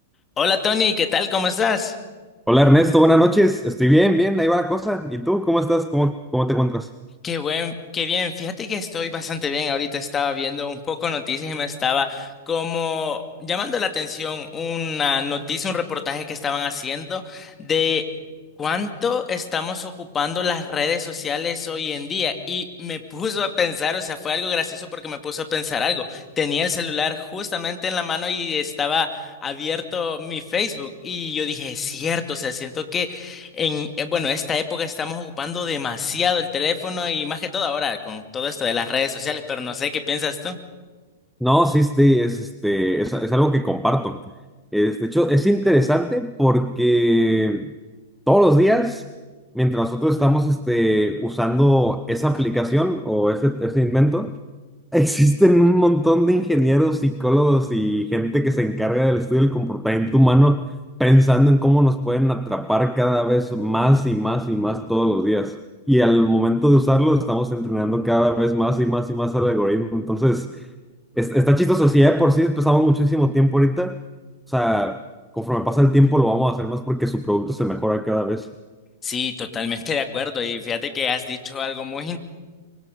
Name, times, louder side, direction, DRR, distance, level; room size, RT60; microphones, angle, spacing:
voice 1, 0.4-2.0 7.2-18.1 18.6-40.6 79.0-82.2, left 6 dB, 20° left, 8 dB, 2.3 m, -25 dB
voice 2, 2.5-6.9 41.4-44.2 44.7-47.7 48.3-49.0 49.5-54.4 54.9-60.7 61.0-65.6 65.9-70.7 71.2-74.0 74.5-75.0 75.3-78.5, equal, ahead, 11 dB, 0.7 m, -19 dB
24.0 x 24.0 x 5.4 m, 1.3 s
hypercardioid pair, 110°, 0 cm